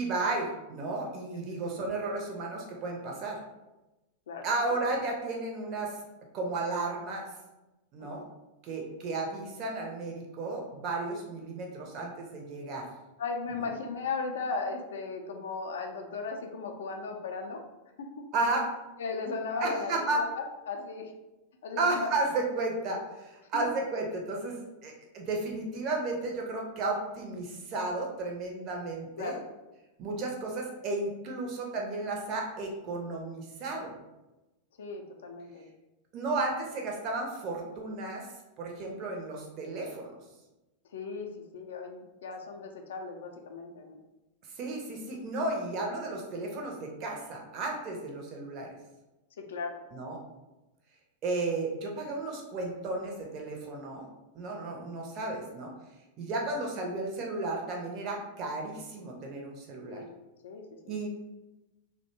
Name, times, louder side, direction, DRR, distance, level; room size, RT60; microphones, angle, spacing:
voice 1, 0.0-3.4 4.4-6.0 6.3-7.2 7.9-8.2 8.6-12.9 18.3-18.7 19.6-20.2 21.8-24.6 24.8-29.4 30.0-33.9 36.1-38.3 38.6-40.1 44.5-48.7 49.9-50.2 51.2-54.1 54.3-55.7 56.2-60.0 60.9-61.1, right 2 dB, 35° right, 0 dB, 0.5 m, -33 dB
voice 2, 1.3-1.8 4.3-4.5 8.0-8.3 13.2-17.6 18.0-18.1 19.0-20.3 20.7-21.1 21.6-22.1 23.5-23.6 29.2-29.5 34.8-35.7 40.9-41.3 41.5-44.0 49.4-49.8 54.7-54.8 59.9-60.1 60.4-60.9, left 4 dB, 60° left, 3 dB, 0.4 m, -36 dB
2.6 x 2.1 x 2.7 m, 1.0 s
figure-of-eight pair, 90°, 0 cm